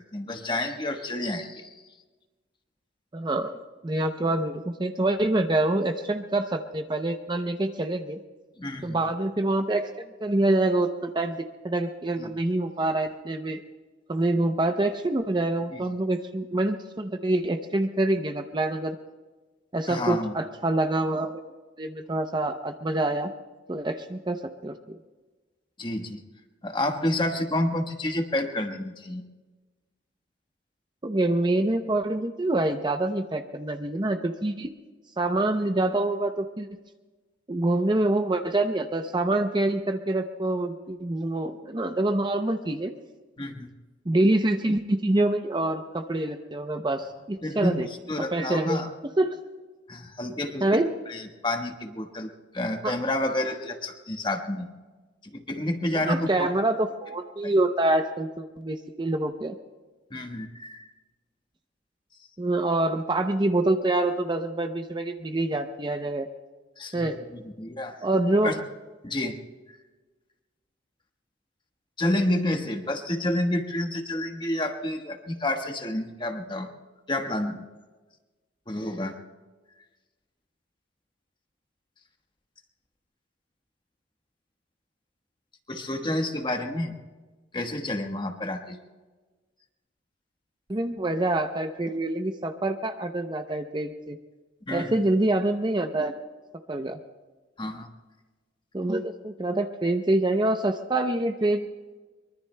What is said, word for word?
नहीं, बस जाएंगे और चले जाएंगे। हाँ नहीं, आपकी बात बिल्कुल सही, तो वही मैं कह रहा हूँ, एक्सटेंड कर सकते हैं, पहले इतना लेके चलेंगे तो हम्म, बाद में फिर वहां पे एक्सटेंड कर लिया जाएगा, उतना टाइम देखा जाएगा कि अगर नहीं हो पा रहा है इतने में, हम नहीं घूम पाए तो एक्सटेंड हो जाएगा वो, तो हम लोग एक्सटेंड, मैंने तो सोचा कि एक्सटेंड करेंगे अगर प्लान, अगर ऐसा कुछ हाँ अच्छा लगा वहां पे घूमने में, थोड़ा सा अ- मजा आया तो एक्सटेंड कर सकते हैं उसमें। जी जी। आपके हिसाब से कौन कौन सी चीजें पैक कर लेनी चाहिए? ओके, मेरे अकॉर्डिंग तो भाई ज्यादा नहीं पैक करना चाहिए ना, क्योंकि सामान ज्यादा होगा तो फिर घूमने में वो मजा नहीं आता, सामान कैरी करके रखो घूमो, है ना। देखो नॉर्मल चीजें, हम्म, डेली एसेंशियल की चीजें हो गई और कपड़े लत्ते हो गए, बस इससे फिर भी ज्यादा नहीं, कुछ तो और रखना पैसे होगा, रखने। हल्के है फुल्के भाई। कपड़े, पानी की बोतल, कै- हाँ कैमरा वगैरह भी रख सकते हैं साथ में, क्योंकि पिकनिक पे जा रहे हाँ, हैं तो फोटो कैमरा तो फोन में ही होता है आजकल तो बेसिकली लोगों के। हम्म, और पानी की बोतल तो यार वो तो दस रुपए बीस रुपए की मिल ही जाती है हर जगह, है। भैया। और जो और जी, चलेंगे कैसे? बस से चलेंगे, ट्रेन से चलेंगे, या फिर अपनी कार से चलेंगे? क्या बताओ, क्या प्लान होगा? कुछ सोचा है इसके बारे में, कैसे चले वहां पर आखिर? में मजा आता है ट्रेन में, लेकिन सफर का आनंद आता है ट्रेन से, हम्म, ऐसे जल्दी आनंद नहीं आता है सफर का। हाँ हाँ। तो मैं तो सोच रहा था ट्रेन से ही जाएंगे, और सस्ता भी है ट्रेन,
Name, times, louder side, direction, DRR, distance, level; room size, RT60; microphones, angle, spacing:
voice 1, 0.0-1.8 8.6-9.0 12.2-12.3 15.7-15.9 19.9-20.3 25.8-26.2 26.6-29.2 43.4-43.7 47.4-47.8 48.1-48.9 49.9-50.8 51.1-54.7 55.2-56.5 57.4-57.5 60.1-60.9 66.8-68.0 68.4-68.6 69.0-69.3 72.0-76.7 77.1-77.7 78.7-79.2 85.7-86.9 87.5-88.8 94.7-94.9 97.6-97.9, left 1 dB, 25° left, 5 dB, 1.2 m, -29 dB
voice 2, 3.1-3.5 3.8-8.2 8.8-9.9 10.2-11.4 11.6-13.6 14.1-19.0 19.7-21.5 21.8-23.3 23.7-25.0 31.0-34.7 35.2-36.7 37.5-42.9 44.1-47.9 48.3-48.8 49.2-49.4 50.6-50.9 52.8-53.0 55.9-59.6 62.4-66.3 66.9-67.2 68.0-68.6 90.7-94.2 94.7-96.1 96.7-97.0 98.7-101.7, right 2 dB, 25° right, 6 dB, 0.6 m, -26 dB
23.5 x 23.5 x 2.2 m, 1.3 s
head